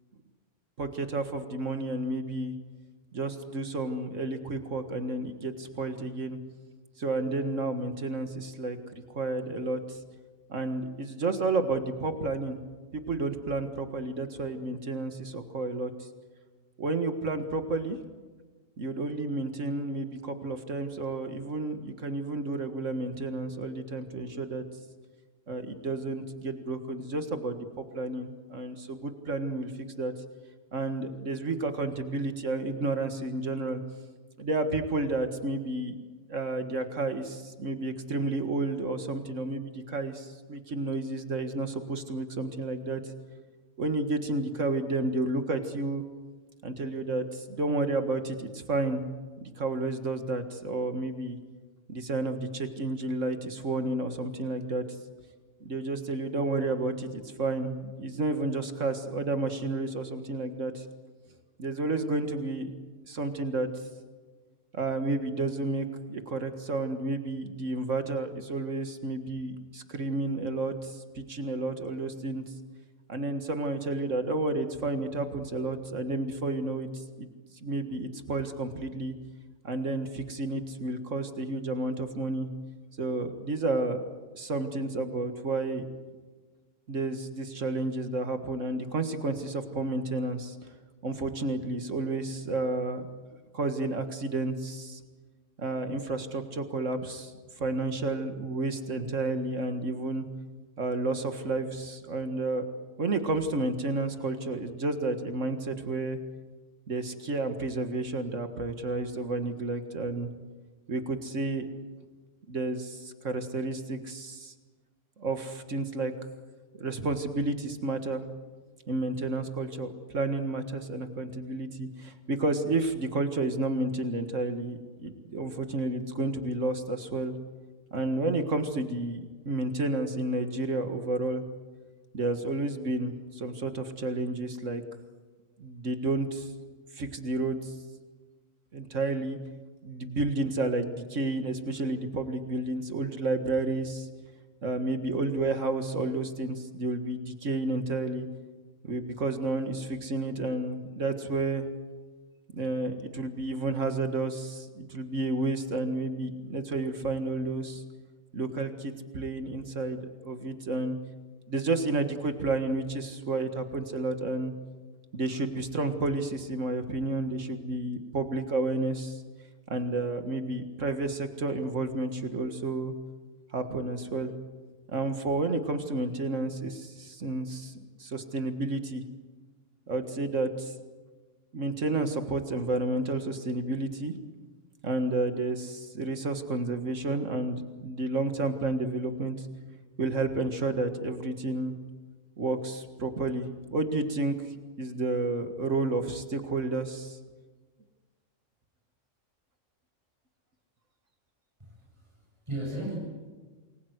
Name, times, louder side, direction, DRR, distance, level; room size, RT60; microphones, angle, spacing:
voice 1, 0.8-2.5 3.1-6.4 7.0-10.0 10.5-12.6 12.9-15.9 16.8-18.0 18.8-24.6 25.5-30.1 30.7-33.8 34.4-36.0 36.3-43.0 43.8-46.0 46.6-49.0 49.4-51.4 51.9-54.8 55.6-60.8 61.6-62.7 63.1-63.7 64.7-72.4 73.1-77.3 77.6-79.1 79.6-82.5 83.0-84.0 84.3-85.8 86.9-90.6 91.0-93.1 93.5-95.0 95.6-97.3 97.6-100.2 100.8-102.7 103.0-106.2 106.9-110.3 110.9-111.7 112.5-114.5 115.2-116.1 116.7-118.2 118.9-127.3 127.9-131.4 132.1-134.8 135.6-136.5 137.0-137.7 138.7-139.4 139.8-144.1 144.6-148.3 148.8-151.7 152.5-157.8 158.3-161.0 161.5-164.5 165.1-169.2 169.7-172.9 173.5-174.3 174.9-179.0 179.9-180.7 181.5-184.1 184.8-189.5 190.0-191.8 192.4-194.3 194.8-197.2, right 2 dB, 65° right, 7 dB, 2.1 m, -31 dB
voice 2, 201.6-203.0, right 1 dB, 20° right, -3 dB, 8.1 m, -37 dB
28.5 x 21.0 x 8.1 m, 1.4 s
omnidirectional pair, 1.4 m